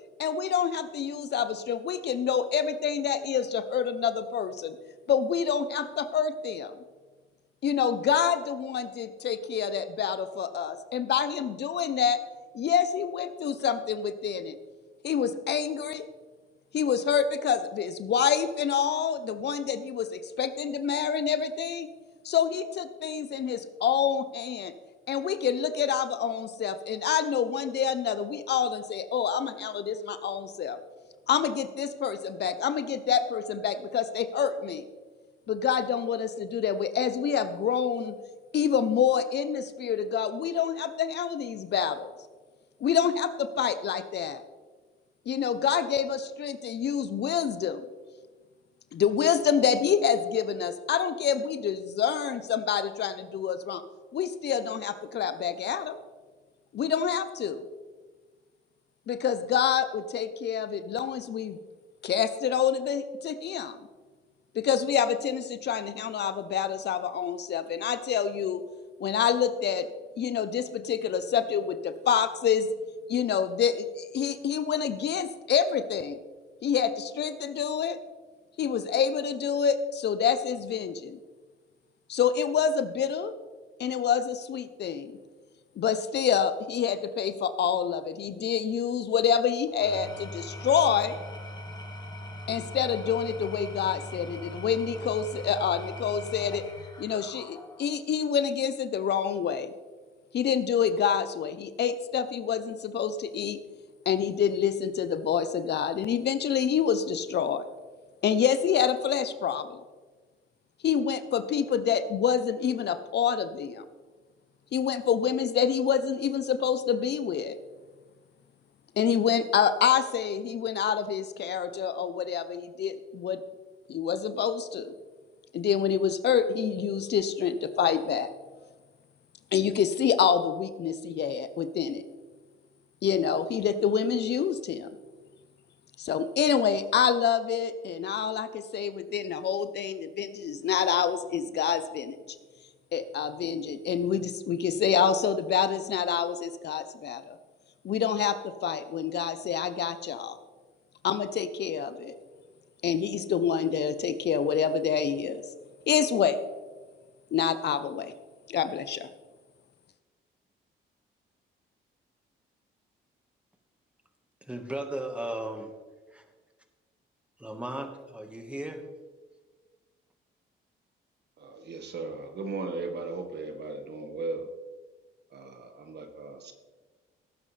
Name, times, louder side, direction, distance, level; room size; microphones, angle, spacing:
voice 1, 0.2-4.8 5.1-6.8 7.6-12.2 12.5-14.6 15.0-16.1 16.7-21.9 22.2-24.7 25.1-30.8 31.3-34.8 35.5-38.2 38.5-42.1 42.8-44.4 45.3-47.8 48.9-53.8 54.1-56.0 56.7-57.6 59.1-61.6 62.0-63.8 64.5-68.6 69.0-69.9 70.2-72.7 73.1-76.2 76.6-78.0 78.6-81.2 82.1-83.3 83.8-85.2 85.8-91.2 92.5-96.6 97.0-99.7 100.3-103.6 104.1-107.7 108.2-109.8 110.8-113.8 114.7-117.6 119.0-123.4 123.9-124.9 125.5-128.3 129.5-132.0 133.0-134.9 136.0-142.2 142.9-147.4 147.8-150.4 151.0-152.1 152.8-155.4 155.9-156.4 157.3-158.1 158.5-159.1, left 8 dB, 60° left, 0.8 m, -27 dB
Engine / Tools, 89.7-98.0, equal, 20° left, 1.9 m, -41 dB
voice 2, 164.4-165.8 166.1-166.3 167.4-168.9, right 1 dB, 5° right, 1.6 m, -36 dB
voice 3, 171.4-174.5 175.3-176.5, right 3 dB, 55° right, 1.6 m, -37 dB
17.5 x 9.6 x 3.4 m
cardioid pair, 90°, 20 cm